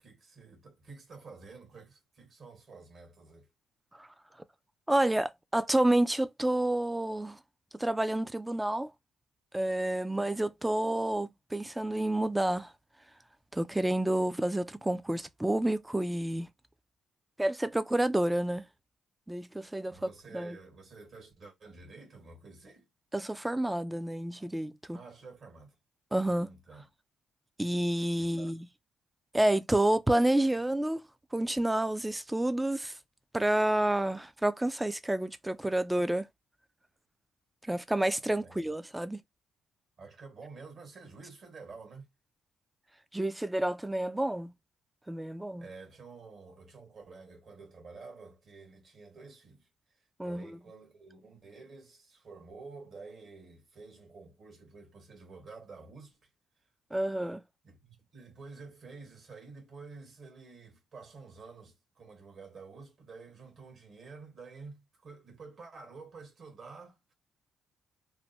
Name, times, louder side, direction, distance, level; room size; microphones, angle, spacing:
voice 1, 0.0-3.5 19.9-22.9 24.9-25.8 26.2-26.9 28.2-28.5 38.2-38.8 40.0-42.1 45.6-49.7 50.2-56.2 57.6-67.1, right 4 dB, 50° right, 1.8 m, -50 dB
voice 2, 4.9-7.4 7.8-8.9 9.5-12.7 13.5-16.5 17.4-18.6 19.3-20.6 23.1-25.0 26.1-26.5 27.6-28.7 29.3-31.0 31.3-32.9 33.3-36.3 37.7-39.2 43.1-44.5 45.1-45.7 50.2-50.5 56.9-57.4, right 1 dB, 10° right, 0.4 m, -29 dB
3.1 x 2.2 x 2.9 m
cardioid pair, 90°, 0 cm